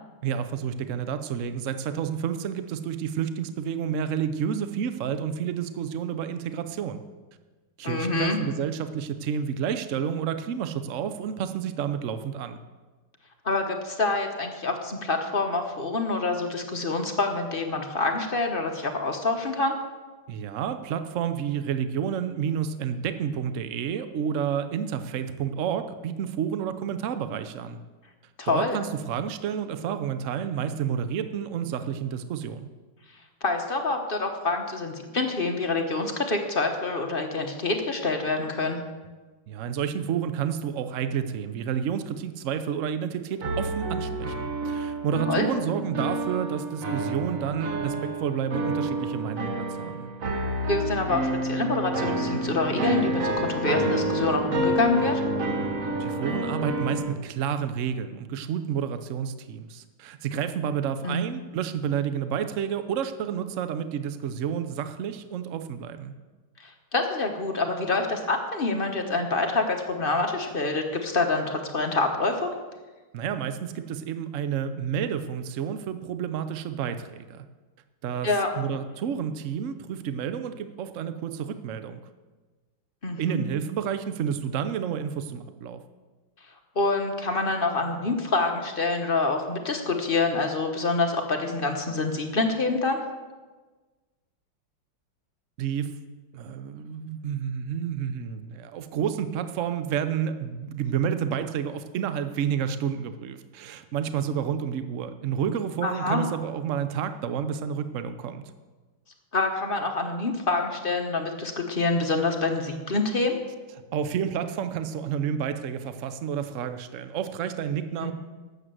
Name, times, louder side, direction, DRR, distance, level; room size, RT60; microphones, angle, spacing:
voice 1, 0.2-7.0 7.8-12.6 20.3-27.8 28.5-32.7 39.5-50.1 55.9-66.1 73.1-77.4 78.0-78.3 78.6-82.0 83.2-85.8 95.6-96.0 96.3-108.4 113.9-118.1, right 8 dB, 85° right, 10 dB, 0.6 m, -30 dB
voice 2, 7.8-8.4 13.4-19.7 28.4-28.8 33.4-38.8 45.3-45.5 50.7-55.2 61.0-61.2 66.6-72.5 78.2-78.5 83.0-83.4 86.7-93.0 105.8-106.2 109.3-113.4 118.0-118.1, left 3 dB, 35° left, 4 dB, 1.0 m, -26 dB
sound 1, 43.4-57.1, right 1 dB, 45° right, 1.4 m, -29 dB
12.0 x 7.9 x 7.7 m, 1.3 s
omnidirectional pair, 2.3 m